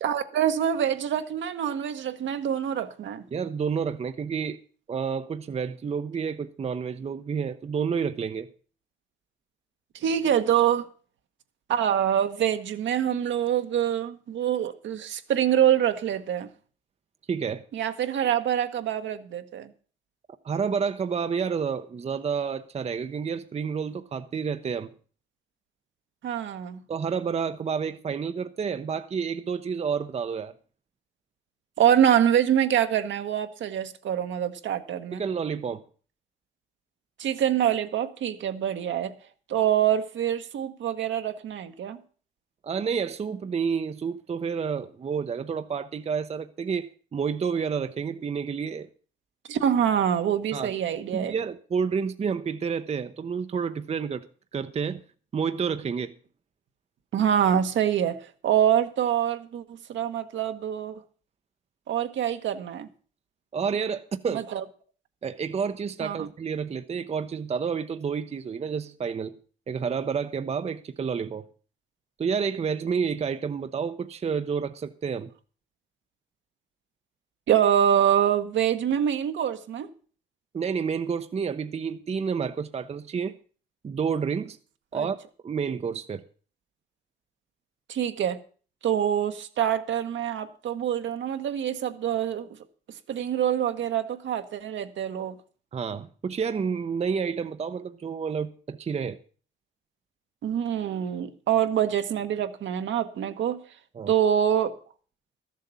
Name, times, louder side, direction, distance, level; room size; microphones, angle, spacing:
voice 1, 0.0-3.2 9.9-10.9 11.7-16.5 17.7-19.7 26.2-26.8 31.8-35.2 37.2-39.1 39.5-42.0 49.5-51.4 57.1-61.0 61.9-62.9 64.3-64.6 66.0-66.3 77.5-79.9 84.9-85.1 87.9-88.4 88.8-92.5 93.1-95.4 100.4-103.6 104.1-104.7, right 9 dB, 70° right, 1.2 m, -25 dB
voice 2, 3.3-4.6 4.9-8.5 17.3-17.6 20.4-24.9 26.9-30.5 35.1-35.8 42.6-48.9 50.5-50.7 51.1-54.2 54.5-55.0 55.3-56.1 63.5-64.4 65.2-69.4 69.7-71.5 72.2-75.3 80.5-83.3 83.8-84.6 84.9-85.2 85.4-86.2 95.7-99.2 103.9-104.1, right 6 dB, 30° right, 0.6 m, -29 dB
13.0 x 7.5 x 6.9 m
cardioid pair, 90°, 20 cm